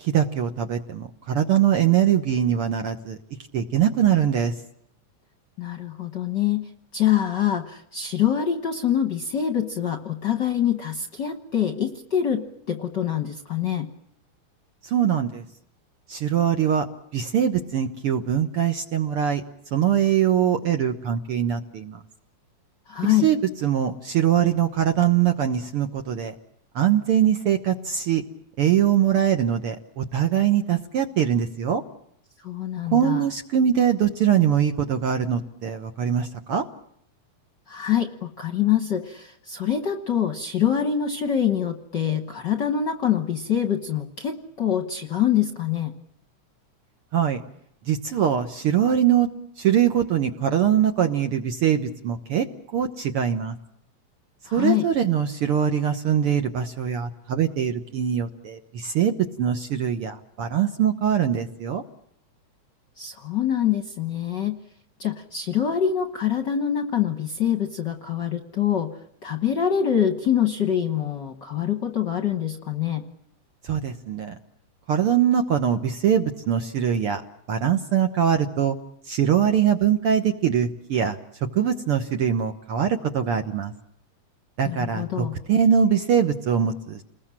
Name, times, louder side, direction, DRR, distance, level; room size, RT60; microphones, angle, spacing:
voice 1, 0.0-3.2 3.5-4.5 14.8-15.4 16.1-16.9 17.1-19.4 19.7-22.0 23.1-26.3 26.7-28.2 28.6-31.8 32.9-36.6 47.1-47.4 47.9-49.3 49.6-52.5 52.7-53.6 54.5-61.8 73.6-74.4 74.9-77.2 77.5-78.8 79.1-81.2 81.5-83.7 84.6-87.0, right 9 dB, 60° right, 7 dB, 1.6 m, -22 dB
voice 2, 5.6-6.7 6.9-13.9 22.9-23.3 32.4-33.3 37.7-45.9 54.5-54.9 63.0-64.6 65.0-68.9 69.2-73.0 84.6-85.4, left 9 dB, 55° left, 7 dB, 1.3 m, -25 dB
29.5 x 20.5 x 7.4 m, 0.73 s
omnidirectional pair, 3.6 m